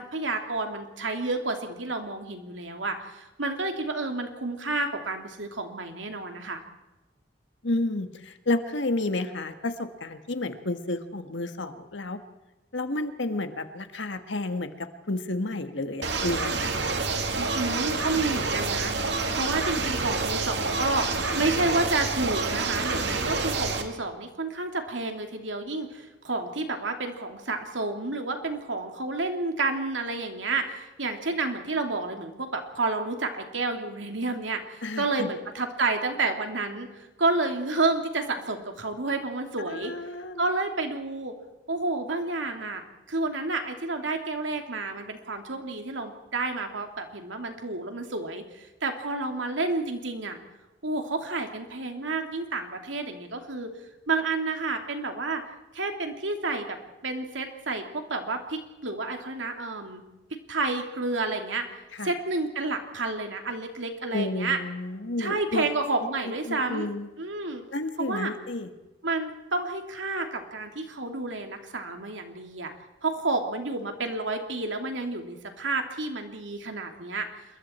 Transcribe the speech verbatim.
ทรัพยากรมันใช้เยอะกว่าสิ่งที่เรามองเห็นอยู่แล้วอะมันก็เลยคิดว่าเออมันคุ้มค่ากว่าการไปซื้อของใหม่แน่นอนน่ะค่ะอืมแล้วเคยมีไหมคะประสบการณ์ที่เหมือนคุณซื้อของมือสองแล้วแล้วมันเป็นเหมือนแบบราคาแพงเหมือนกับคุณซื้อใหม่เลยอะมีไหมคะอืมก็มีเหมือนกันนะเพราะว่าจริงๆของมือสองก็ไม่ใช่ว่าจะถูกนะคะเดี๋ยวนี้ก็คือของมือสองนี่ค่อนข้างจะแพงเลยทีเดียวยิ่งของที่แบบว่าเป็นของสะสมหรือว่าเป็นของเขาเล่นกันอะไรอย่างเงี้ยอย่างเช่นอะเหมือนที่เราบอกเลยเหมือนพวกแบบพอเรารู้จักไอ้แก้วยูเรเนียมเนี่ยก็เลยเหมือนประทับใจตั้งแต่วันนั้น ก็เลยเริ่มที่จะสะสมกับเขาด้วยเพราะมันสวยก็เลยไปดูโอ้โฮบางอย่างอะคือวันนั้นน่ะไอ้ที่เราได้แก้วแรกมามันเป็นความโชคดีที่เราได้มาเพราะแบบเห็นว่ามันถูกแล้วมันสวยแต่พอเรามาเล่นจริงๆอะโอ้โฮเขาขายกันแพงมากยิ่งต่างประเทศอย่างเงี้ยก็คือบางอันน่ะค่ะเป็นแบบว่าแค่เป็นที่ใส่แบบเป็นเซตใส่พวกแบบว่าพริกหรือว่าอะไรเขาเรียกนะเอ่อพริกไทยเกลืออะไรอย่างเงี้ยเซตค่ะหนึ่งเป็นหลักพันเลยนะอันเล็กๆอะไรโอ้อย่างเงี้ยโฮใช่แพงกว่าของใหม่ด้วยซ้อืมำอืมนั่นเพราะว่าสิๆมันต้องให้ค่ากับการที่เขาดูแลรักษามาอย่างดีอะเพราะของมันอยู่มาเป็นร้อยปีแล้วมันยังอยู่ในสภาพที่มันดีขนาดเนี้ย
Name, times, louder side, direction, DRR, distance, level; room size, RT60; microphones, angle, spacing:
voice 1, 0.0-6.6 17.3-18.9 19.3-39.9 40.4-41.3 41.7-42.8 43.1-50.4 50.8-53.7 54.1-55.4 55.7-56.8 57.0-60.0 60.5-61.7 62.0-64.6 65.2-66.9 67.2-67.6 68.0-68.3 69.0-72.7 73.0-77.3, right 3 dB, 90° right, 4 dB, 2.7 m, -30 dB
voice 2, 7.6-12.2 12.7-16.7 19.3-19.6 34.8-35.3 39.6-40.4 61.9-62.1 64.1-65.7 66.2-67.1 67.7-68.7, left 2 dB, 80° left, 8 dB, 1.7 m, -31 dB
sound 1, 16.0-23.8, right 3 dB, 70° right, 2.2 m, -28 dB
26.5 x 22.5 x 4.4 m, 1.1 s
head